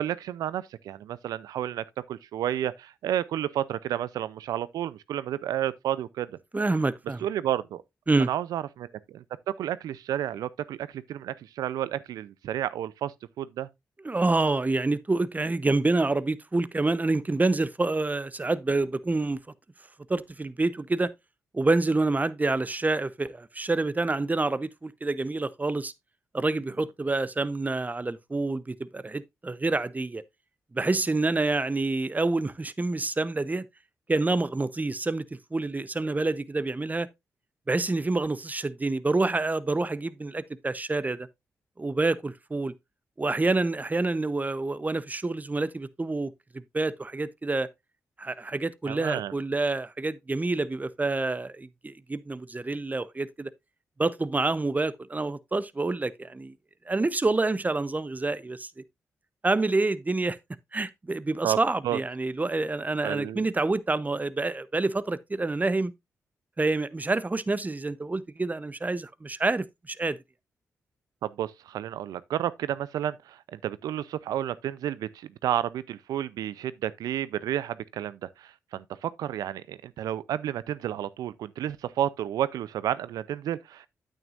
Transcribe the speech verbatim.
خلّيك تمنع نَفْسك، يعني مثلًا حاول إنّك تاكل شوية آآ كل فترة كده مثلًا مش على طول، مش كل ما تبقى قاعد فاضي وكده. فاهمك، بس فاهمك. قُل لي برضه، أنا إمم. عاوز أعرف منّك، أنت بتاكل أكل الشارع، اللي هو بتاكل أكل كتير من أكل الشارع اللي هو الأكل السريع أو الfast food ده؟ آه، يعني تو ك جنبنا عربية فول كمان، أنا يمكن بانزل ف ساعات ب باكون فط فطرت في البيت وكده، وبانزل وأنا معدّي على الشا في في الشارع بتاعنا عندنا عربية فول كده جميلة خالص، الراجل بيحط بقى سمنة على الفول بتبقى ريحتها غير عادية، باحس إن أنا يعني أول ما باشم السمنة ديّة كأنها مغناطيس، سمنة الفول اللي سمنة بلدي كده بيعملها، باحس إن في مغناطيس شدّني، باروح أ باروح أجيب من الأكل بتاع الشارع ده، وباكل فول. وأحيانًا أحيانًا و و وأنا في الشغل زملاتي بيطلبوا كريبات وحاجات كده ح حاجات كلّها كمان! كلّها حاجات جميلة بيبقى فيها ج جبنة موتزاريلا وحاجات كده، باطلب معاهم وباكل، أنا ما بابطّلش باقول لك يعني أنا نِفْسي والله أمشي على نظام غذائي بس أعمل إيه الدنيا ب بيبقى طَب صعب يعني الوا أنا أنا أنا ال إكمنّي اتعوّدت على الم بق بقى لي فترة كتير أنا ناهِم، فم مش عارف أحوش نَفْسي زي أنت ما قُلت كده، أنا مش عايز أح مش عارف، مش قادر يعني. طب بُص، خلّيني أقول لك، جرّب كده مثلًا، أنت بتقول لي الصبح أول ما بتنزل بتش بتاع عربية الفول بيشدّك ليه، بالريحة، بالكلام ده، فأنت فكّر يعني أ أنت لو قبل ما تنزل على طول كنت لسه فاطر وواكل وشبعان قبل ما تنزل،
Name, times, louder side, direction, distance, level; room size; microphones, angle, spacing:
voice 1, 0.0-6.4 7.2-7.8 8.3-9.2 9.6-13.7 48.9-49.3 61.4-61.6 61.8-62.0 63.0-63.5 71.2-83.9, right 11 dB, 85° right, 0.5 m, -31 dB
voice 2, 6.5-7.2 8.1-8.3 14.0-19.4 20.1-21.1 21.5-25.9 26.3-30.2 30.7-33.6 34.1-37.1 37.7-41.3 41.8-42.7 43.2-47.7 48.2-53.5 54.0-56.5 56.9-58.8 59.4-60.4 60.7-65.9 66.6-70.2, right 3 dB, 25° right, 0.8 m, -27 dB
9.2 x 9.0 x 2.5 m
supercardioid pair, 45°, 6 cm